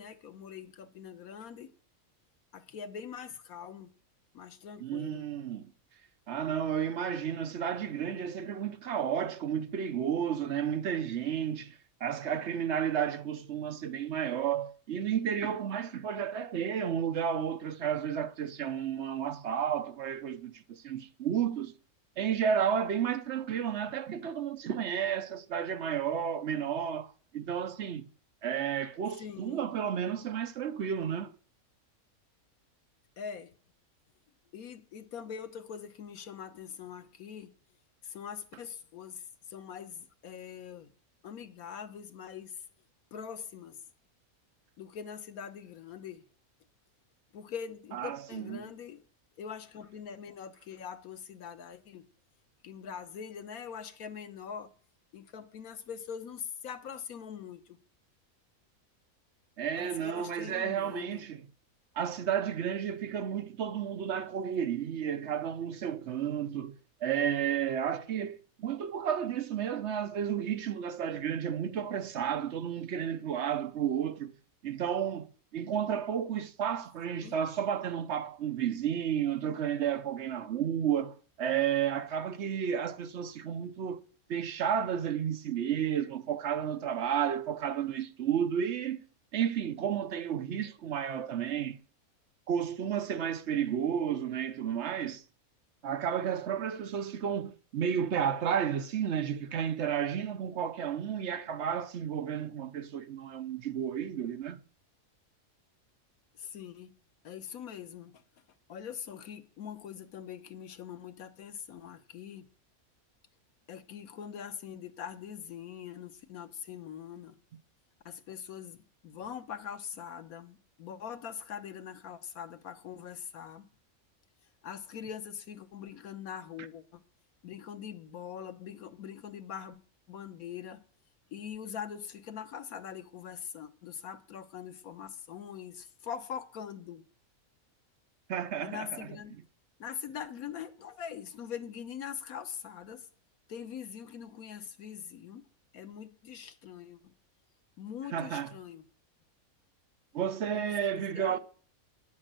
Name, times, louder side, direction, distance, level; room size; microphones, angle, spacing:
voice 1, 0.0-1.7 2.5-3.9 4.3-5.3 29.2-29.7 33.2-33.6 34.5-37.5 38.0-40.9 41.2-42.6 43.1-43.8 44.8-46.2 47.3-49.0 49.4-52.0 52.6-54.7 55.1-57.8 59.7-61.3 77.2-77.3 106.3-106.9 107.2-108.2 108.7-112.5 113.7-117.4 118.0-123.7 124.6-127.0 127.4-129.8 130.1-130.8 131.3-137.0 138.6-139.4 139.8-143.1 143.5-145.5 145.7-147.1 147.8-148.8 150.5-151.4, left 8 dB, 85° left, 1.5 m, -43 dB
voice 2, 4.8-5.7 6.3-21.7 22.2-28.0 28.4-31.3 47.9-48.7 59.6-61.4 62.0-66.8 67.0-74.3 74.6-75.3 75.5-89.0 89.3-91.8 92.5-95.2 95.8-104.6 138.3-139.1 148.1-148.5 150.1-151.4, right 8 dB, 55° right, 1.0 m, -32 dB
10.0 x 7.8 x 7.5 m
omnidirectional pair, 1.5 m